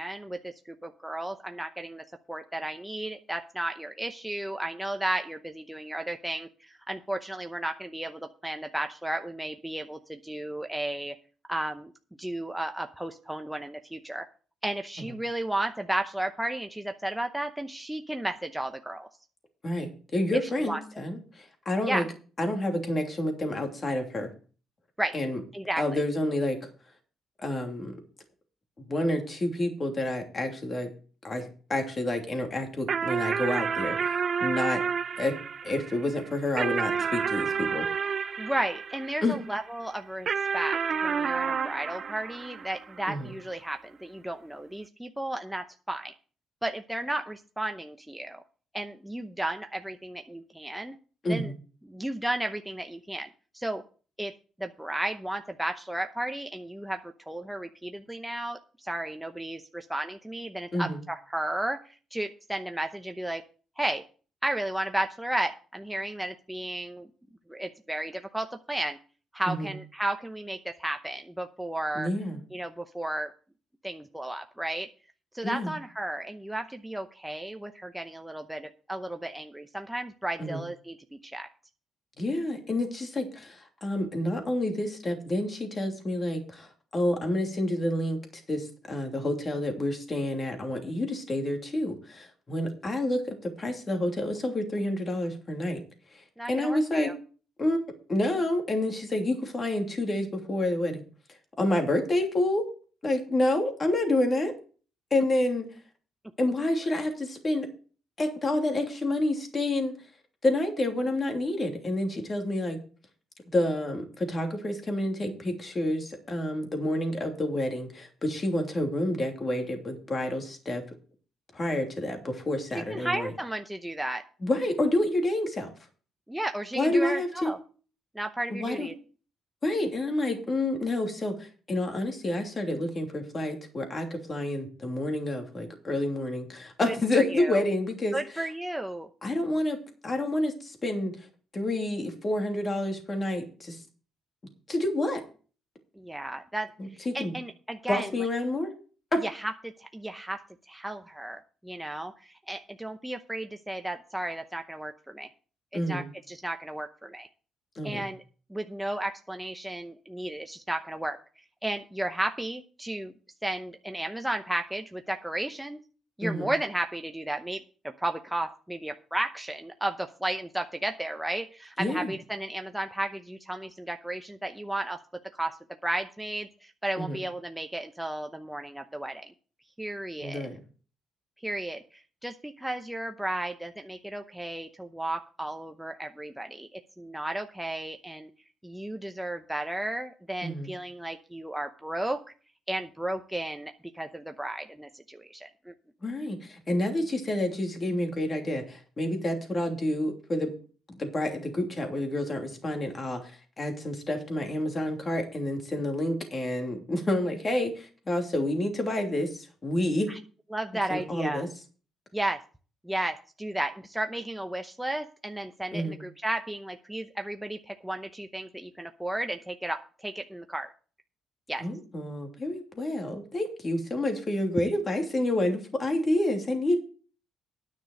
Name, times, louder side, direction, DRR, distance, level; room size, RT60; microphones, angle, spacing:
voice 1, 0.0-11.2 11.5-11.9 12.2-14.3 14.6-19.1 20.3-20.8 21.9-22.0 25.0-25.1 25.5-26.0 38.4-46.1 46.6-48.4 48.7-51.0 51.3-51.5 51.8-53.3 53.5-53.8 54.2-54.3 54.6-63.4 63.8-64.0 64.4-67.1 67.5-69.0 69.3-72.1 72.5-73.3 73.8-74.9 75.3-81.0 81.2-81.5 96.4-97.1 122.7-124.2 126.3-127.6 128.1-128.9 136.8-137.6 138.1-139.1 146.0-146.7 146.9-148.1 149.2-150.4 150.7-155.3 155.9-157.3 157.8-158.2 158.5-161.2 161.6-163.1 163.4-165.8 166.2-175.0 175.3-175.6 175.8-179.3 179.8-180.5 181.4-188.3 188.6-192.2 192.7-195.7 210.1-210.2 210.5-211.5 212.1-212.4 212.8-220.7 221.5-221.6, right 1 dB, 5° right, 5 dB, 0.8 m, -33 dB
voice 2, 19.6-22.0 22.4-24.3 25.1-25.4 25.8-26.6 27.4-28.0 28.9-30.9 31.2-34.8 35.2-35.4 35.6-37.9 39.2-39.3 43.1-43.3 51.2-51.5 60.7-61.0 69.5-69.7 71.9-72.4 75.4-75.7 80.4-80.6 82.2-88.2 88.5-95.8 96.5-97.1 97.6-101.0 101.6-102.7 103.0-104.5 105.1-105.6 106.4-107.7 108.2-109.9 110.4-112.8 113.5-120.8 121.5-123.3 124.4-125.7 126.7-127.5 128.5-128.9 129.6-138.2 139.2-139.8 140.0-141.3 141.5-143.8 144.7-145.2 146.8-147.3 147.9-148.7 149.1-149.2 155.7-156.1 157.7-158.0 166.2-166.5 171.8-172.1 177.0-177.2 180.2-180.6 190.4-190.7 196.0-200.5 200.9-203.3 203.6-210.1 210.9-211.5 215.7-216.0 221.6-226.8, left 1 dB, 30° left, 3 dB, 3.0 m, -29 dB
sound 1, 32.9-39.6 40.3-43.1, right 6 dB, 50° right, 0.6 m, -30 dB
9.9 x 6.1 x 6.5 m, 0.39 s
cardioid pair, 90°, 0 cm